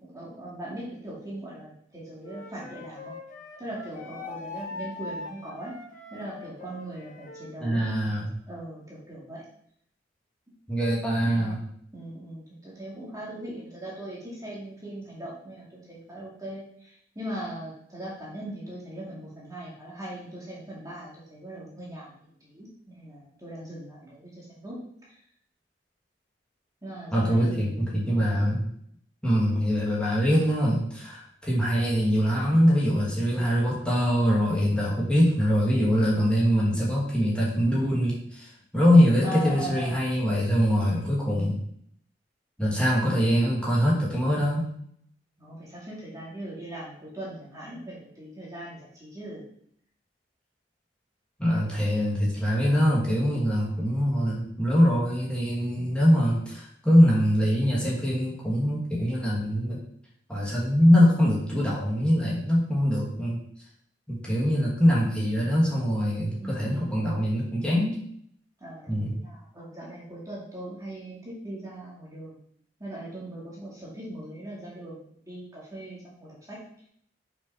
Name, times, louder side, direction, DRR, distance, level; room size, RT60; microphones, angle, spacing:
voice 1, 0.1-3.2 3.6-5.7 6.1-8.1 8.5-9.4 11.2-11.6 11.9-24.8 25.0-25.2 26.8-28.3 39.2-40.1 40.8-41.1 45.4-49.4 66.4-67.1 68.6-72.4 72.8-76.6, right 1 dB, 20° right, -6 dB, 2.4 m, -40 dB
Wind instrument woodwind instrument, 2.2-7.5, left 3 dB, 45° left, 1.7 m, -41 dB
voice 2, 7.6-8.2 10.7-11.6 27.1-28.7 29.2-41.6 42.6-44.7 51.4-59.8 60.3-63.4 64.1-68.0 68.9-69.1, equal, 5° left, -6 dB, 2.6 m, -23 dB
6.6 x 5.7 x 5.8 m, 0.66 s
head